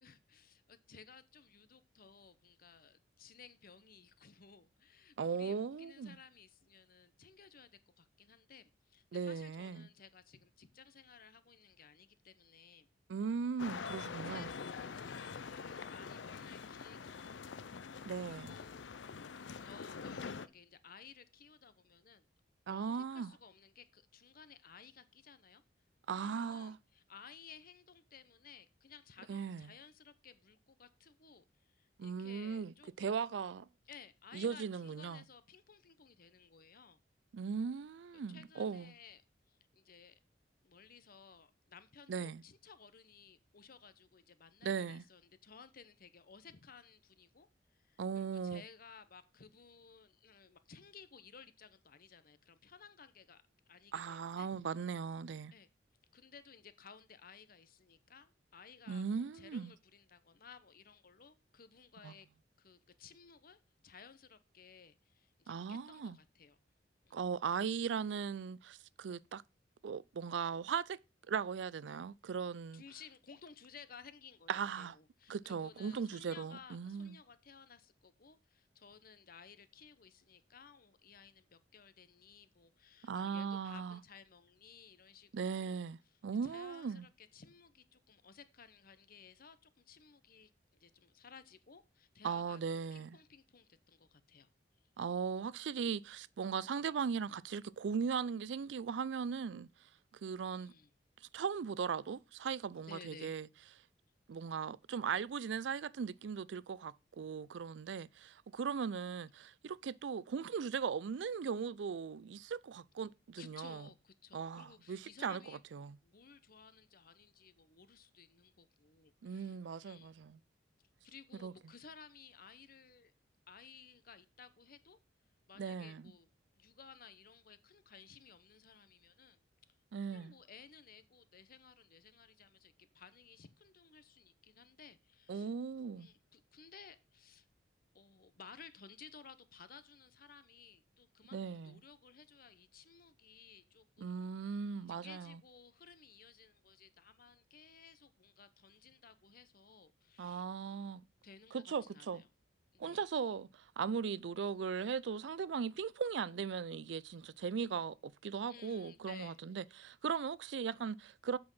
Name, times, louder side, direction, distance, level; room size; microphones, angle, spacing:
voice 1, 0.0-12.9 13.8-17.5 17.9-18.9 19.6-22.3 22.7-25.6 26.2-33.2 33.9-37.0 38.3-39.2 39.5-40.2 40.6-54.5 54.8-54.9 55.5-55.7 56.1-62.3 62.6-66.6 67.0-67.2 72.7-85.9 86.4-94.5 94.7-94.9 100.5-100.9 102.9-103.4 113.4-115.6 116.0-120.1 121.0-123.1 123.5-125.0 125.5-129.4 129.7-129.8 130.1-135.5 136.0-137.5 137.9-144.2 144.4-144.6 145.0-150.9 151.2-152.3 152.7-153.1 158.5-159.4, left 6 dB, 55° left, 0.9 m, -58 dB
voice 2, 5.2-6.2 9.1-9.9 13.1-14.5 18.1-18.6 22.7-23.3 26.1-26.8 29.3-29.7 32.0-33.7 34.3-35.2 37.3-38.9 42.1-42.4 44.6-45.0 48.0-48.6 53.9-55.5 58.9-59.7 62.0-62.1 65.5-66.2 67.1-69.4 69.8-71.0 71.3-72.8 74.5-75.0 75.3-77.2 83.0-84.0 85.3-87.1 92.2-93.2 95.0-99.7 100.2-100.7 101.3-103.5 104.3-113.8 114.3-116.0 119.2-120.4 121.4-121.5 125.6-126.1 129.9-130.4 135.3-136.1 141.3-141.8 144.0-145.4 150.2-151.0 151.5-152.2 152.8-161.4, right 6 dB, 75° right, 0.4 m, -38 dB
sound 1, 13.6-20.5, left 5 dB, 80° left, 0.6 m, -45 dB
7.7 x 6.2 x 5.4 m
head